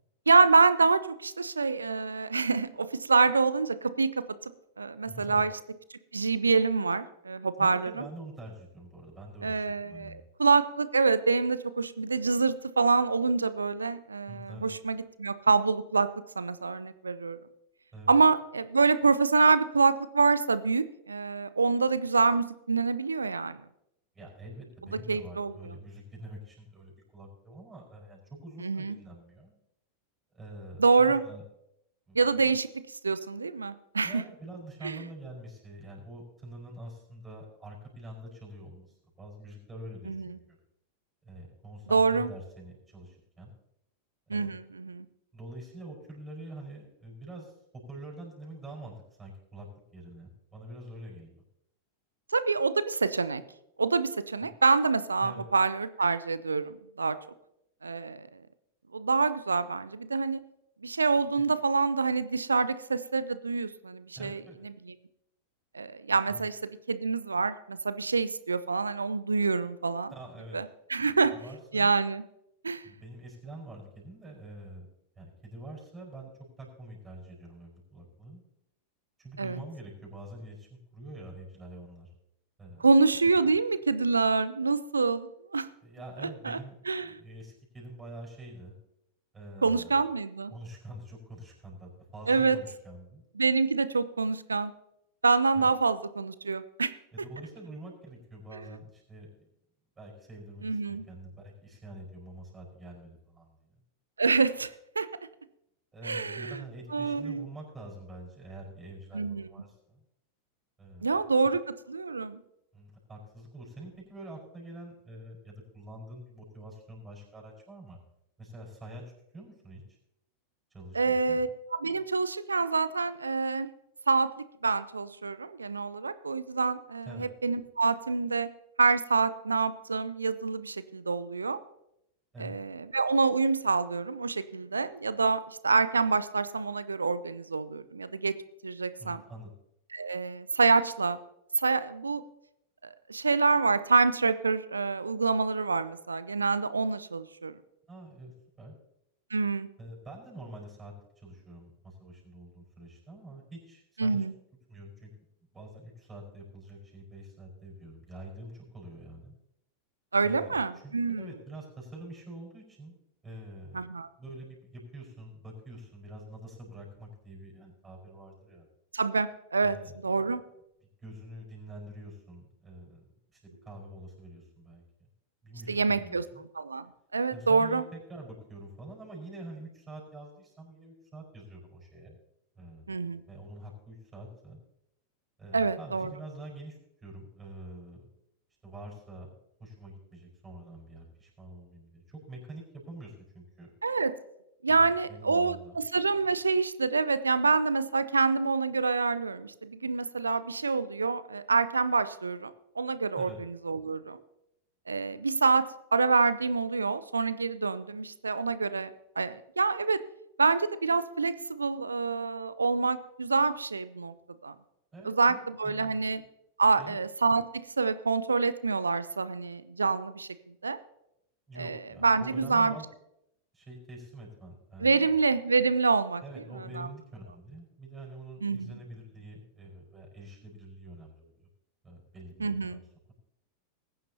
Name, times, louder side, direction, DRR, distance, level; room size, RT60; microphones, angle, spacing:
voice 1, 0.3-4.2 4.8-5.5 6.1-8.0 9.4-10.1 10.4-16.1 16.4-17.4 18.1-23.6 25.1-25.5 28.6-29.0 30.8-31.2 32.1-32.7 33.0-34.2 34.8-35.0 40.1-40.4 41.9-42.3 44.3-45.1 52.3-53.4 53.8-57.2 57.8-58.3 58.9-60.4 60.8-64.9 65.7-66.6 66.9-70.1 70.5-71.3 71.7-72.2 72.6-72.9 79.4-79.6 82.8-85.7 86.4-86.6 86.9-87.2 89.6-90.5 92.3-92.6 93.4-94.7 95.2-96.9 100.6-101.0 104.2-104.7 105.0-105.1 106.0-106.6 106.9-107.5 109.1-109.5 111.0-111.6 111.9-112.4 120.9-123.7 124.1-124.3 124.6-128.5 128.8-131.6 132.4-138.3 138.6-139.2 139.9-141.2 141.6-142.2 143.1-147.5 149.3-149.7 154.0-154.3 160.1-161.3 163.7-164.1 168.9-169.8 170.0-170.4 175.7-176.2 176.6-176.9 177.1-177.8 182.9-183.2 185.5-186.1 193.8-194.1 194.6-204.2 204.9-205.6 205.9-208.9 209.2-210.0 210.4-214.1 214.4-214.5 215.1-216.2 216.6-220.3 220.6-220.8 221.6-222.7 224.8-226.2 226.6-226.9 228.4-228.8 232.4-232.8, right 4 dB, 75° right, 15 dB, 0.5 m, -26 dB
voice 2, 5.1-5.5 7.6-10.2 14.3-14.7 17.9-18.1 24.1-29.5 30.3-31.4 32.1-32.5 34.0-40.6 41.2-43.5 44.3-44.5 45.3-51.4 55.2-55.4 61.4-61.5 64.1-64.6 66.3-66.4 70.1-70.6 71.0-71.9 72.8-74.9 75.1-76.3 76.6-78.4 79.2-82.1 82.6-82.8 85.8-88.7 89.3-90.0 90.5-93.2 95.5-95.7 97.1-99.5 100.0-103.7 105.9-110.0 110.8-111.1 112.7-118.0 118.4-119.0 119.3-120.0 120.7-121.5 127.0-127.2 132.3-132.5 139.0-139.5 147.9-148.3 148.6-148.7 149.8-154.2 154.7-155.3 155.5-159.4 160.2-163.0 163.2-163.9 164.2-168.7 169.6-169.9 171.0-173.0 173.3-175.1 175.4-176.4 177.3-182.2 182.5-183.0 183.3-184.6 185.4-188.1 188.6-189.3 189.6-193.7 194.7-195.8 203.2-203.4 214.9-216.0 216.7-217.0 221.5-222.9 223.5-225.1 226.2-231.5 231.8-233.1, right 1 dB, 15° right, -2 dB, 5.0 m, -46 dB
20.0 x 9.5 x 2.8 m, 0.81 s
figure-of-eight pair, 90°, 0 cm